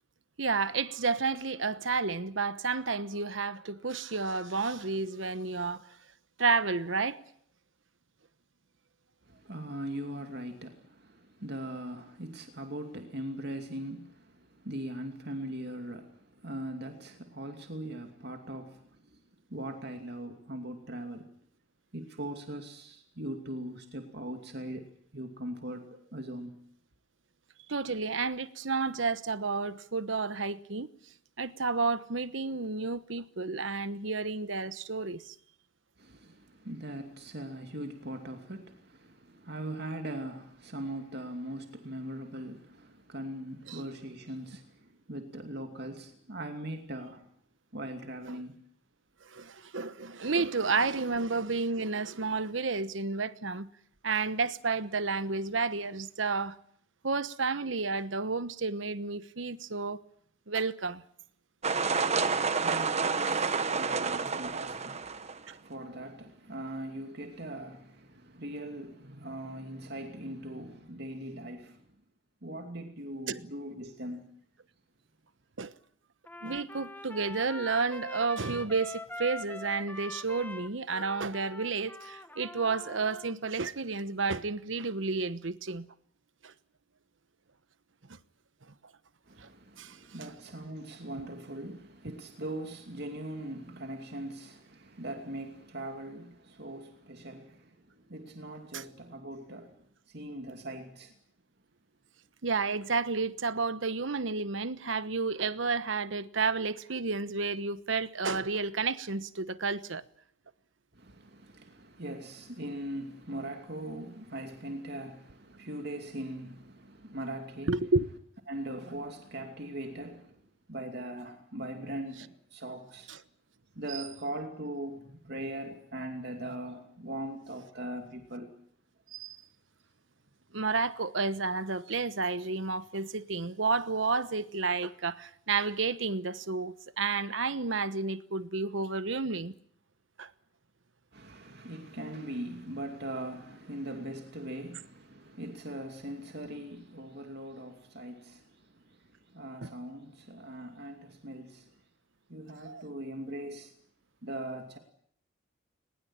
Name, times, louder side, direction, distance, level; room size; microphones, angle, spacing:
voice 1, 0.4-5.8 6.4-7.2 27.7-30.9 31.4-35.3 43.7-43.8 48.3-48.4 49.2-53.7 54.0-56.6 57.0-60.0 60.5-61.0 65.5-65.6 73.3-73.4 75.6-75.7 76.4-85.9 86.4-86.5 88.1-88.2 89.4-89.5 89.8-90.0 98.7-98.8 102.4-110.0 117.7-118.1 123.1-123.2 123.9-124.0 129.1-129.4 130.5-139.6 140.2-140.3 149.6-149.7 152.6-152.8, right 4 dB, 75° right, 1.1 m, -31 dB
voice 2, 9.2-19.2 19.5-21.3 21.9-24.9 25.1-26.6 36.0-47.2 47.7-48.6 62.1-71.9 72.4-74.3 89.3-101.1 110.9-117.8 118.5-120.4 120.7-123.1 123.7-128.5 141.1-151.7 152.3-153.7 154.2-154.8, right 1 dB, 55° right, 2.6 m, -41 dB
Rain on a caravan roof, 61.6-65.4, right 4 dB, 35° right, 1.3 m, -29 dB
Trumpet, 76.2-83.3, left 2 dB, 10° left, 1.1 m, -43 dB
21.0 x 21.0 x 8.9 m
head